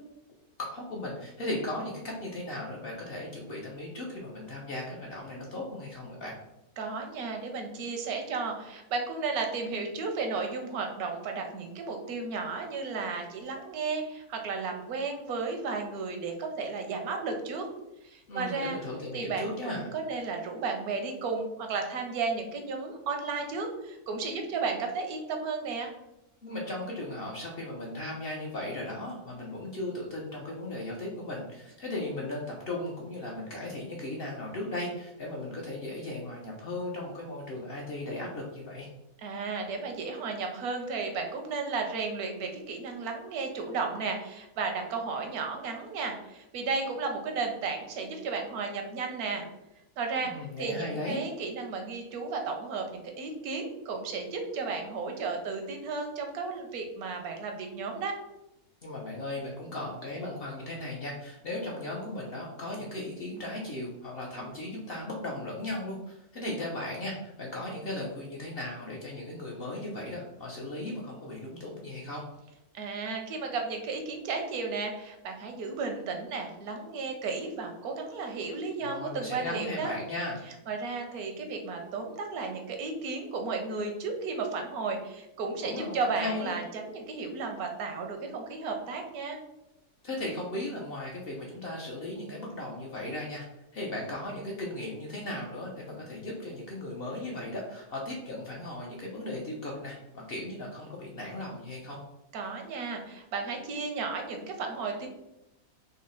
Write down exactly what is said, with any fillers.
Có của mình. Thế thì có những cái cách như thế nào để bạn có thể chuẩn bị tâm lý trước khi mà mình tham gia cái hoạt động này nó tốt hơn hay không vậy bạn? Có nha, để mình chia sẻ cho. Bạn cũng nên là tìm hiểu trước về nội dung hoạt động và đặt những cái mục tiêu nhỏ như là chỉ lắng nghe hoặc là làm quen với vài người để có thể là giảm áp lực trước. Ngoài Ừm, để ra mình thử tìm thì hiểu bạn trước cũng nha. có nên là rủ bạn bè đi cùng hoặc là tham gia những cái nhóm online trước, cũng sẽ giúp cho bạn cảm thấy yên tâm hơn nè. Nhưng mà trong cái trường hợp sau khi mà mình tham gia như vậy rồi đó, mà mình vẫn chưa tự tin trong cái vấn đề giao tiếp của mình, thế thì mình nên tập trung cũng như là mình cải thiện những kỹ năng nào trước đây để mà mình có thể dễ dàng hòa nhập hơn trong một cái môi trường i tê đầy áp lực như vậy? À, để mà dễ hòa nhập hơn thì bạn cũng nên là rèn luyện về cái kỹ năng lắng nghe chủ động nè và đặt câu hỏi nhỏ ngắn nha. Vì đây cũng là một cái nền tảng sẽ giúp cho bạn hòa nhập nhanh nè. Ngoài ra Ừm, nghe thì hay những đấy. cái kỹ năng mà ghi chú và tổng hợp những cái ý kiến cũng sẽ giúp cho bạn hỗ trợ tự tin hơn trong cái việc mà bạn làm việc nhóm đó. Nhưng mà bạn ơi, mình cũng còn cái băn khoăn như thế này nha. Nếu trong nhóm của mình đó có những cái ý kiến trái chiều hoặc là thậm chí chúng ta bất đồng lẫn nhau luôn. Thế thì theo bạn nha, bạn có những cái lời khuyên như thế nào để cho những cái người mới như vậy đó, họ xử lý mà không có bị lúng túng gì hay không? À, khi mà gặp những cái ý kiến trái chiều nè, bạn hãy giữ bình tĩnh nè, lắng nghe kỹ và cố gắng là hiểu lý do của Rồi, mình từng sẽ quan gắng điểm theo đó. bạn nha. Ngoài ra thì cái việc mà tóm tắt lại những cái ý kiến của mọi người trước khi mà phản hồi cũng sẽ Cũng là giúp một cho cách bạn hay. là tránh những cái hiểu lầm và tạo được cái không khí hợp tác nha. Thế thì không biết là ngoài cái việc mà chúng ta xử lý những cái bất đồng như vậy ra nha, thì bạn có những cái kinh nghiệm như thế nào nữa để mà có thể giúp cho những cái người mới như vậy đó, họ tiếp nhận phản hồi những cái vấn đề tiêu cực nè, mà, kiểu như là, không có bị nản lòng gì hay không? Có nha, bạn hãy chia nhỏ những cái phản hồi tiêu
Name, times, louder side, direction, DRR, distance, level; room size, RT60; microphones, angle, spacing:
voice 1, 0.6-6.3 18.3-19.9 26.4-38.9 50.2-51.2 58.8-72.3 78.8-80.4 85.6-86.5 90.0-93.5 93.7-102.0, left 1 dB, 55° left, -2 dB, 0.7 m, -37 dB
voice 2, 6.8-17.7 18.0-18.8 19.1-25.9 39.2-49.4 50.0-50.3 50.6-58.1 72.7-80.0 80.7-89.4 102.3-105.1, right 4 dB, 80° right, 3 dB, 1.2 m, -34 dB
4.0 x 2.0 x 3.7 m, 0.88 s
omnidirectional pair, 1.5 m